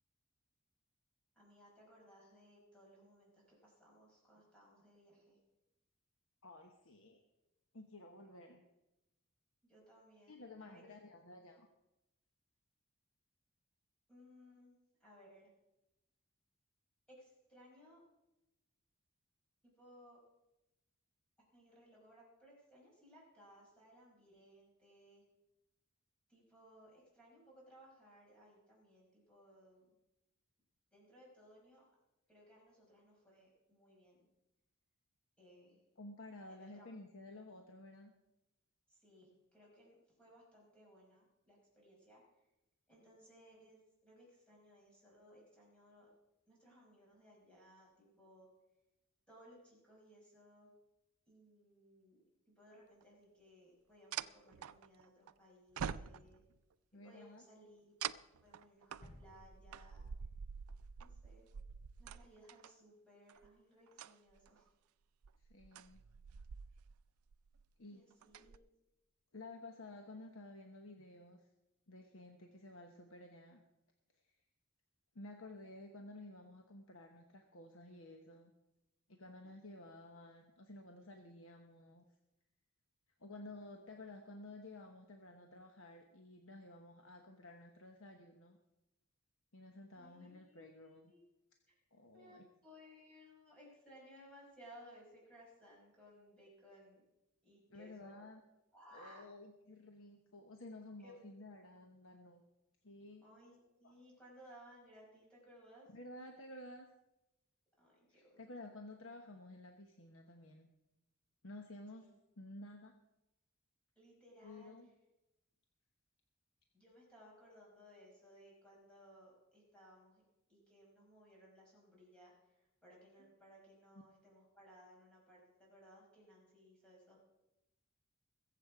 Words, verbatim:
Amiga, ¿te acordás de todos los momentos que pasamos cuando estábamos de viaje? Ay, sí. Y quiero volver. Yo ¿Qué es también. lo que más Creo que, extrañas de allá? mm, a ver, extraño, tipo, ay, re loco, ¿verdad? Pero extraño sí la casa, el ambiente, tipo, extraño un poco trabajar ahí también, tipo, dentro de todo, ño, creo que a nosotras nos fue muy bien eh, Comparado a en las el trabajo. experiencias de los otros, ¿verdad? Sí, creo que fue bastante buena la experiencia. Entonces, creo que extraño eso, extraño nuestros amigos de allá, tipo, todos los chicos y eso. Y, tipo, de repente así que podíamos comer comida de otros países y podíamos ¿Verdad? salir, podíamos irnos a la playa, no sé, nuestras idas al súper. Ay, re extraño eso. Sí. Y Y así, la vez pasada cuando estaba viendo videos de gente que se va al súper allá, me acordé de cuando nos íbamos a comprar nuestras cosas y eso. Y cuando nos llevaban, o si no, cuando salíamos. O cuando, ¿te acordás cuando llegábamos temprano a trabajar y nos íbamos a comprar nuestro desayuno y nos sentábamos en el break room? sí, me Ay, acuerdo. Extraño demasiado ese croissant con bacon y queso. ¿verdad? ¡Ah! ¡Ay, qué rico! O sea, no son Qué- muffins de arándano. ¿Qué? Ay, sí, cuando daban gratis, ¿te acordás? ¿Verdad? ¿Te acordás? Ay, qué ¿Te gusto. acordás cuando trabajamos en la piscina también? No hacíamos Sí, nada, literal. pero Yo me estaba acordando de eso, de cuando estábamos y que nos movieron la sombrilla para que no, para que no estemos paradas en una parte. ¿Te acordabas que Nancy hizo eso?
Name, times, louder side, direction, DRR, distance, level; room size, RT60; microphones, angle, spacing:
voice 1, 1.4-5.4 9.6-10.8 14.1-15.5 17.1-18.0 19.6-20.2 21.5-25.2 26.3-30.0 30.9-31.8 32.3-34.3 35.4-35.8 36.5-36.9 38.9-42.5 42.9-46.1 46.5-48.5 49.3-50.7 51.3-52.3 52.6-56.4 56.9-57.9 58.4-60.0 61.0-61.5 62.0-64.7 67.9-68.6 90.0-91.2 91.7-91.8 92.1-97.0 97.4-98.2 98.7-99.2 101.0-101.1 103.2-105.9 107.8-108.7 112.0-112.1 114.0-114.8 116.7-120.2 120.5-127.2, equal, 5° left, -5 dB, 5.2 m, -62 dB
voice 2, 6.4-7.2 7.7-8.6 10.3-11.7 36.0-38.1 56.9-57.4 65.4-66.0 67.8-68.0 69.3-71.5 71.9-73.6 74.3-74.4 75.1-78.5 79.1-82.0 83.2-88.6 89.5-91.1 91.9-92.5 97.7-98.4 98.9-102.4 102.8-103.2 103.8-103.9 105.9-106.9 108.1-110.7 111.4-112.1 112.4-113.0 114.4-114.9, left 2 dB, 70° left, 4 dB, 1.1 m, -53 dB
sound 1, 53.0-53.1 54.1-55.3 55.8-56.6 58.0-62.7 63.3-63.5 63.9-64.6 65.2-67.0 67.3-67.6 68.1-68.6, right 8 dB, 90° right, 0.4 m, -46 dB
sound 2, 59.0-60.9 61.3-61.4, equal, 40° left, 1.9 m, -61 dB
21.5 x 7.9 x 4.8 m, 0.94 s
head